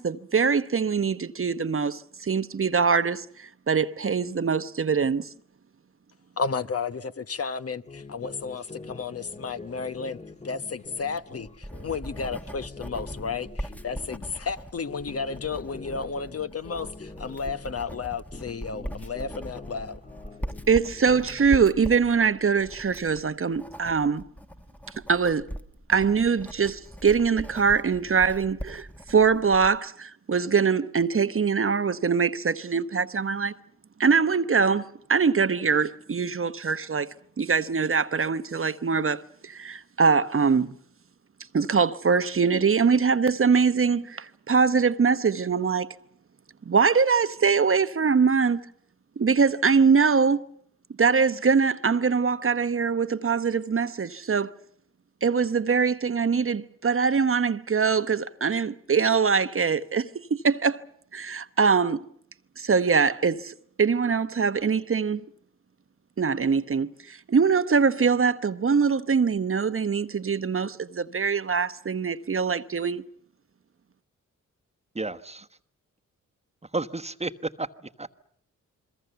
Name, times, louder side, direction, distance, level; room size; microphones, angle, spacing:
voice 1, 0.0-5.3 20.7-24.2 25.1-25.5 25.9-33.5 34.0-40.7 41.5-45.9 46.7-48.6 49.2-50.4 51.0-54.5 55.2-60.8 61.1-62.1 62.6-65.2 66.2-73.0, right 5 dB, 40° right, 1.0 m, -23 dB
voice 2, 6.4-10.2 10.4-20.0, left 5 dB, 45° left, 1.0 m, -33 dB
sound 1, 7.9-14.3 14.8-18.1 18.3-21.5, left 3 dB, 20° left, 1.7 m, -45 dB
Writing, 11.0-29.8, equal, 5° left, 1.2 m, -40 dB
voice 3, 74.9-75.5 76.7-78.1, right 2 dB, 20° right, 1.2 m, -32 dB
28.5 x 22.0 x 6.9 m
cardioid pair, 65°, 32 cm